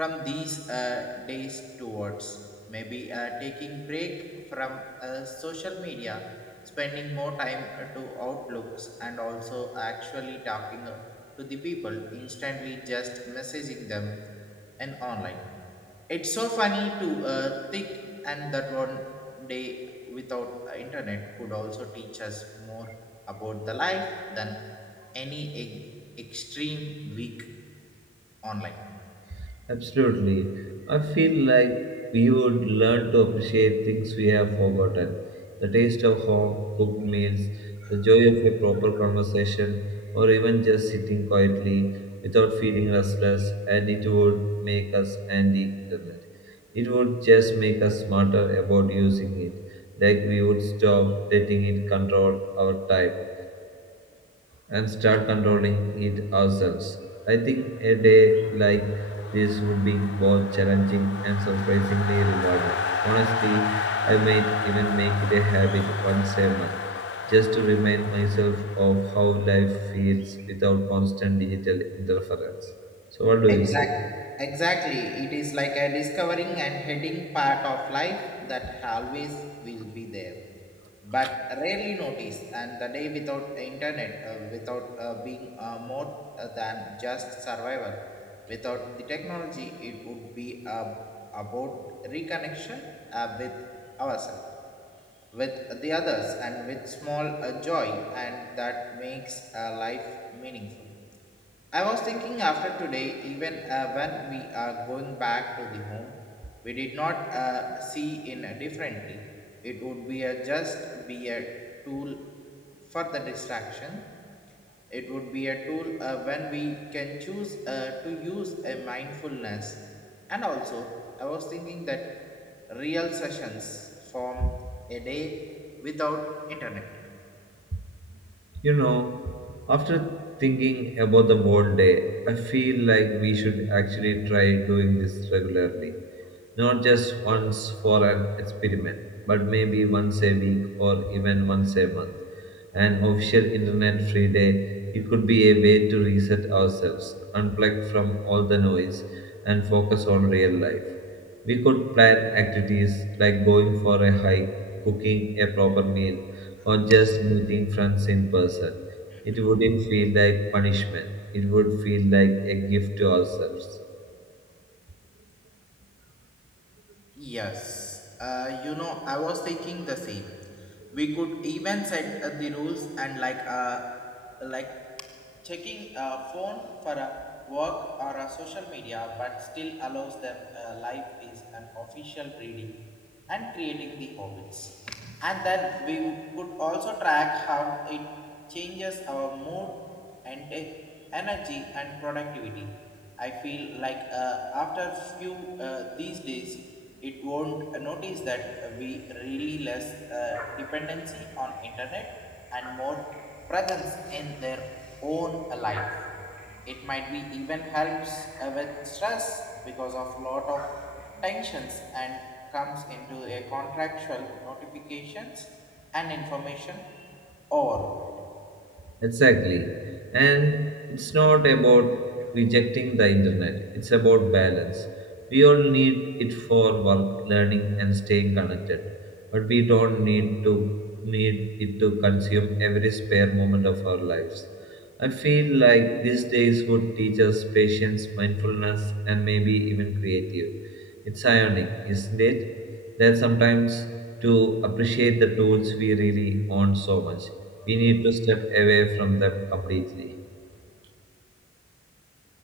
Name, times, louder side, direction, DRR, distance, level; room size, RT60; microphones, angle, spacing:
voice 1, 0.0-2.4 2.7-4.2 4.5-6.3 6.8-11.0 11.4-14.2 14.8-15.4 16.1-19.0 19.4-19.8 20.0-22.9 23.3-24.6 25.1-25.8 26.2-27.5 28.4-28.8 37.8-38.1 73.5-73.9 74.4-80.3 81.0-88.0 88.5-91.0 91.3-91.8 92.0-93.6 94.0-94.4 95.3-100.1 100.3-100.9 101.7-106.1 106.6-109.2 109.6-111.5 111.9-112.2 112.9-114.0 114.9-119.8 120.3-120.9 121.2-122.1 122.7-123.9 124.1-124.5 124.9-125.4 125.8-126.9 159.1-159.2 167.2-170.3 170.9-173.9 174.4-174.7 175.4-177.2 177.5-182.8 183.3-188.0 188.5-189.8 190.2-190.7 191.1-192.7 193.2-196.6 197.0-202.1 202.5-203.1 203.5-204.7 205.0-205.9 206.7-210.7 211.2-212.3 212.5-215.5 215.9-217.1 217.5-218.1 247.6-247.7, equal, 5° left, 1 dB, 2.4 m, -32 dB
voice 2, 29.7-31.9 32.1-35.2 35.6-37.5 37.9-39.9 40.1-42.0 42.2-46.2 46.7-49.5 50.0-53.2 54.7-57.0 57.3-58.9 59.3-66.8 67.3-72.5 73.2-73.9 124.4-124.5 128.6-129.2 129.7-136.0 136.6-139.0 139.3-142.3 142.7-150.8 151.4-154.5 154.8-158.8 159.2-163.6 219.0-219.7 220.1-222.0 222.3-224.9 225.3-228.8 229.3-230.7 231.0-234.4 235.0-240.5 241.0-242.4 243.0-243.9 244.2-247.3 247.7-250.1, right 2 dB, 90° right, 10 dB, 1.0 m, -22 dB
sound 1, 58.0-69.9, left 5 dB, 75° left, 0.7 m, -31 dB
sound 2, 198.2-211.8, equal, 10° right, 6.0 m, -47 dB
24.0 x 17.0 x 9.2 m, 2.5 s
head